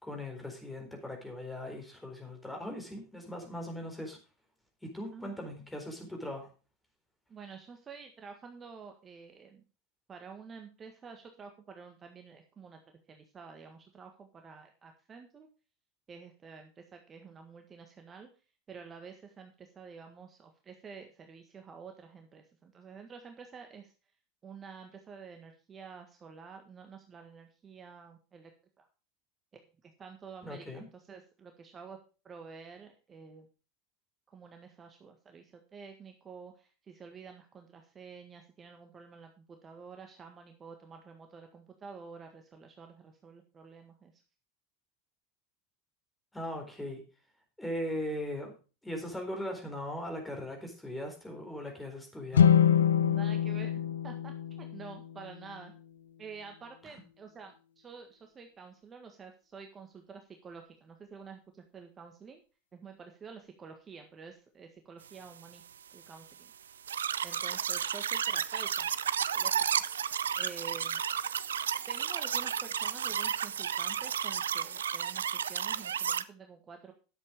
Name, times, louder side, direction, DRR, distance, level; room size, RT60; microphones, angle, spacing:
voice 1, 0.0-4.2 4.8-6.5 30.4-30.8 46.3-47.0 47.6-48.5 48.8-52.5, left 1 dB, 5° left, 3 dB, 4.1 m, -39 dB
voice 2, 7.3-9.6 10.1-12.8 13.1-15.5 16.1-18.3 18.7-23.9 24.4-28.5 28.8-28.9 29.5-32.0 32.2-33.5 34.3-44.1 53.0-53.7 54.0-55.7 56.2-62.4 62.7-65.6 65.9-66.5 67.2-68.9 69.3-69.8 70.3-71.0 71.9-76.9, right 5 dB, 25° right, 5 dB, 1.6 m, -49 dB
sound 1, 52.3-55.6, left 8 dB, 80° left, 0.5 m, -26 dB
sound 2, 66.9-76.2, right 8 dB, 80° right, 0.5 m, -32 dB
11.0 x 7.6 x 5.0 m, 0.34 s
hypercardioid pair, 85°, 0 cm